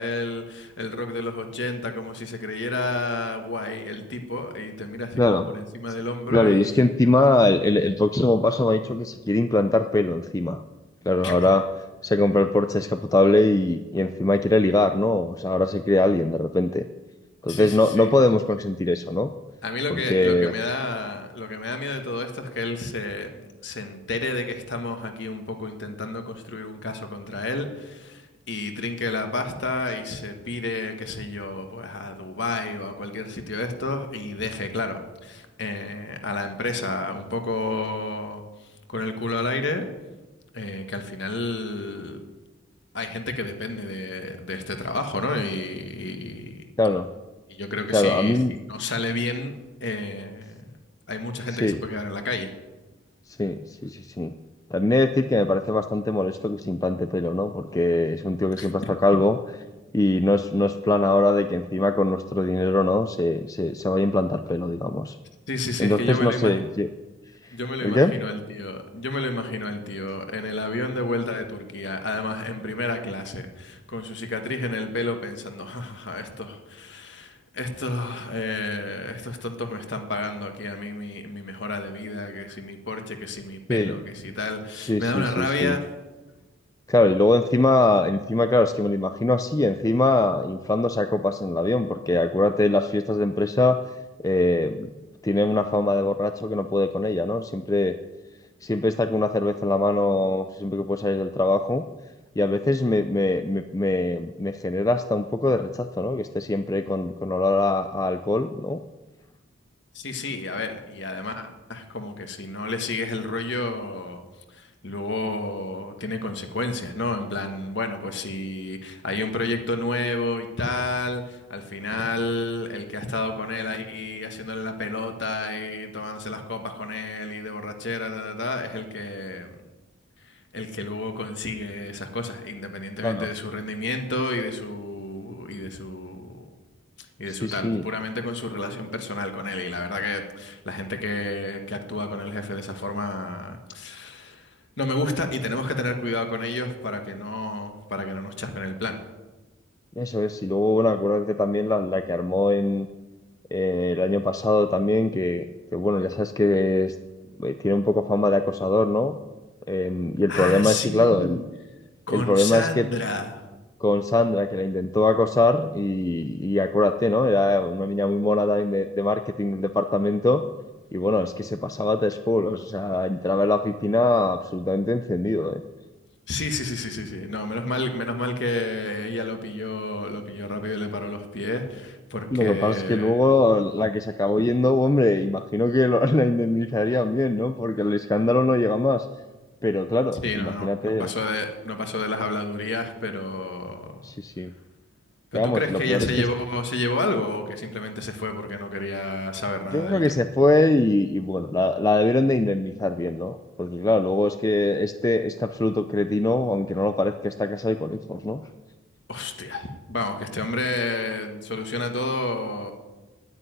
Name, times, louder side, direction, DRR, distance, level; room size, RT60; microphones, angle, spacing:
voice 1, 0.0-6.9 11.2-11.5 17.5-18.1 19.6-38.4 38.9-39.9 40.5-42.2 42.9-46.6 47.5-49.5 49.8-50.6 51.1-52.5 58.6-58.7 65.5-66.6 67.5-85.8 109.9-114.2 114.5-129.6 130.2-136.4 137.2-144.5 144.8-149.0 160.3-161.4 162.1-163.4 176.3-183.2 190.2-194.0 195.3-200.2 209.1-212.7, left 2 dB, 60° left, 6 dB, 1.5 m, -30 dB
voice 2, 5.2-5.5 6.3-10.6 11.1-11.7 12.0-16.8 17.4-19.3 19.9-20.5 46.8-47.1 47.9-48.5 51.6-51.8 53.4-54.4 54.7-59.4 59.9-65.2 65.8-66.9 67.8-68.2 83.7-83.9 84.9-85.8 86.9-93.8 94.2-94.9 95.2-98.0 98.6-101.8 102.4-108.8 133.0-133.3 137.3-137.8 150.0-152.9 153.5-155.5 155.7-156.9 157.4-159.2 159.7-161.4 162.1-162.9 163.8-170.4 170.9-175.6 182.3-189.1 189.6-191.1 194.0-194.5 195.3-196.1 199.7-208.4, left 2 dB, 15° left, 9 dB, 0.4 m, -22 dB
10.0 x 9.6 x 9.4 m, 1.1 s
head